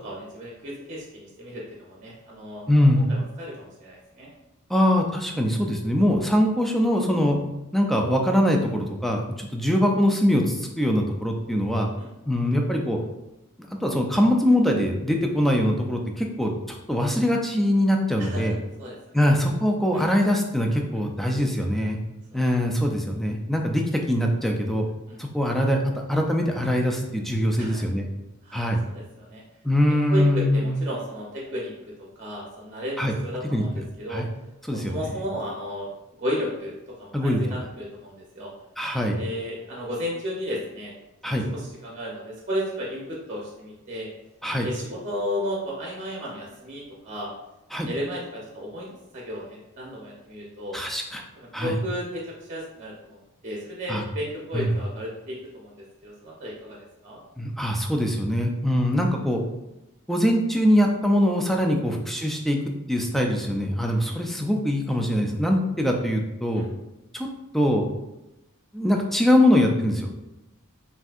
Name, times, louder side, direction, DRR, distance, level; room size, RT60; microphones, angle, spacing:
voice 1, 0.0-2.6 3.1-4.3 11.9-12.1 18.2-19.0 19.9-20.1 20.9-21.0 25.1-25.2 27.6-27.9 28.4-29.4 30.1-31.7 32.0-34.2 34.7-35.9 36.2-38.5 39.2-40.9 41.5-44.1 44.6-47.3 47.8-50.8 51.3-57.2 63.9-64.2 66.5-66.7, equal, 35° right, -4 dB, 0.7 m, -34 dB
voice 2, 2.7-3.1 4.7-7.4 7.7-11.9 12.3-13.0 13.8-18.5 19.1-22.0 22.3-24.8 25.2-28.1 28.5-28.8 29.6-30.8 33.0-33.1 33.4-33.6 34.1-34.3 34.7-35.0 37.1-37.4 38.8-39.2 41.2-41.5 44.4-44.7 47.7-47.9 50.7-51.2 51.5-51.8 53.9-54.0 54.5-54.7 57.4-59.4 60.1-62.6 62.9-66.6 67.1-67.3 67.5-67.8 68.7-70.1, equal, ahead, 1 dB, 0.4 m, -22 dB
5.8 x 2.7 x 2.4 m, 0.96 s
head